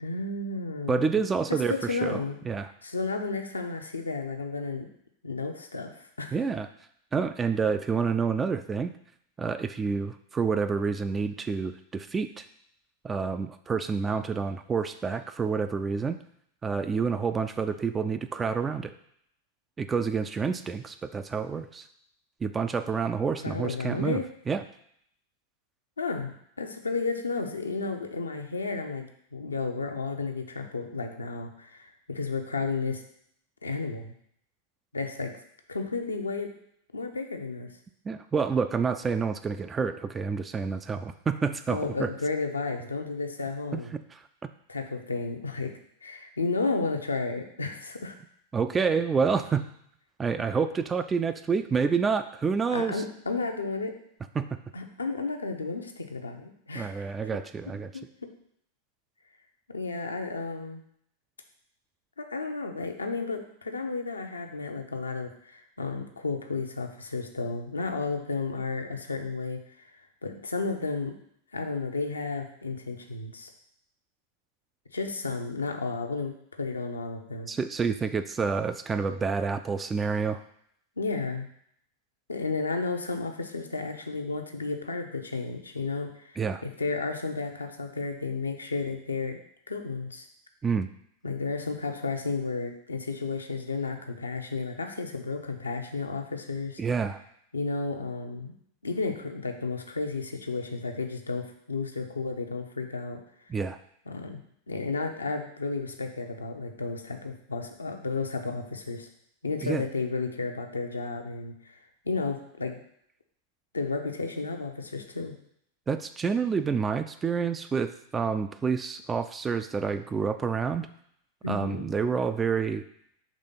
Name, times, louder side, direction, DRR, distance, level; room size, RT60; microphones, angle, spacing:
voice 1, 0.0-1.2 1.5-2.4 2.8-4.9 5.2-6.4 23.4-24.3 26.0-33.0 33.6-34.1 34.9-35.3 35.7-36.5 36.9-37.7 41.7-43.9 44.7-45.7 46.0-48.2 52.7-54.0 54.7-57.1 57.7-58.3 59.7-60.8 62.2-69.9 70.2-71.2 71.5-73.5 74.9-77.5 81.0-81.5 82.3-89.4 89.7-90.3 91.2-96.8 97.5-98.5 98.8-103.2 104.1-104.4 104.7-109.1 109.4-111.8 112.0-112.8 113.7-115.4 121.4-121.9, left 3 dB, 75° left, 4 dB, 0.7 m, -32 dB
voice 2, 0.9-2.2 2.5-2.7 6.3-6.7 7.1-8.9 9.4-12.5 13.0-16.2 16.6-18.9 19.8-21.9 22.4-24.2 24.5-24.6 38.1-42.1 43.7-44.2 48.5-49.6 50.2-53.0 54.4-54.5 56.7-57.9 77.5-80.4 86.4-86.6 90.6-90.9 96.8-97.2 103.5-103.8 109.6-109.8 115.9-120.9 121.5-122.8, right 5 dB, 15° right, 9 dB, 0.3 m, -28 dB
5.1 x 3.5 x 5.6 m, 0.70 s
figure-of-eight pair, 90°, 0 cm